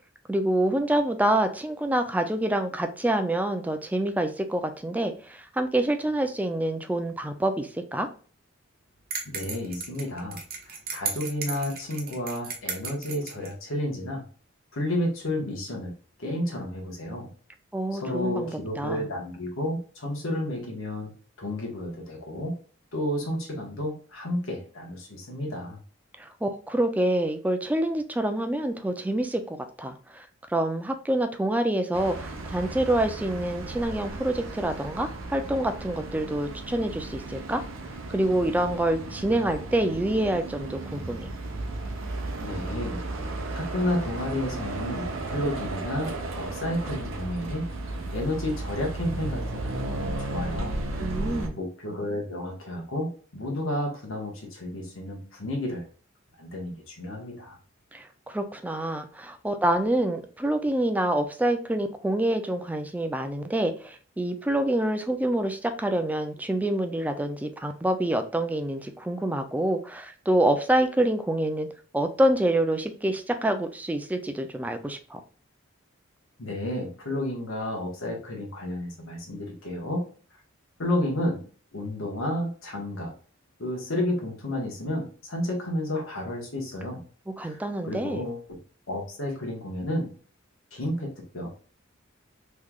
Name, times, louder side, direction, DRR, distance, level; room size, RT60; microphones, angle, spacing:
voice 1, 0.3-8.1 17.7-19.1 26.2-37.6 38.1-41.4 51.0-51.6 57.9-71.7 71.9-75.2 87.4-88.2, right 1 dB, 10° right, 7 dB, 0.3 m, -27 dB
sound 1, 9.1-13.5, right 5 dB, 45° right, 0.9 m, -35 dB
voice 2, 9.2-14.2 14.7-15.9 16.2-17.3 17.9-22.5 22.9-25.8 42.4-50.8 51.6-55.8 56.4-57.6 76.4-80.0 80.8-81.4 81.7-83.1 83.6-87.0 87.4-88.6 88.9-90.1 90.7-91.5, left 1 dB, 90° left, -1 dB, 1.2 m, -31 dB
crossroad Jukova st. - Dumskaya st. (Omsk), 31.9-51.5, right 2 dB, 80° right, 0.6 m, -34 dB
3.6 x 3.2 x 2.3 m, 0.41 s
head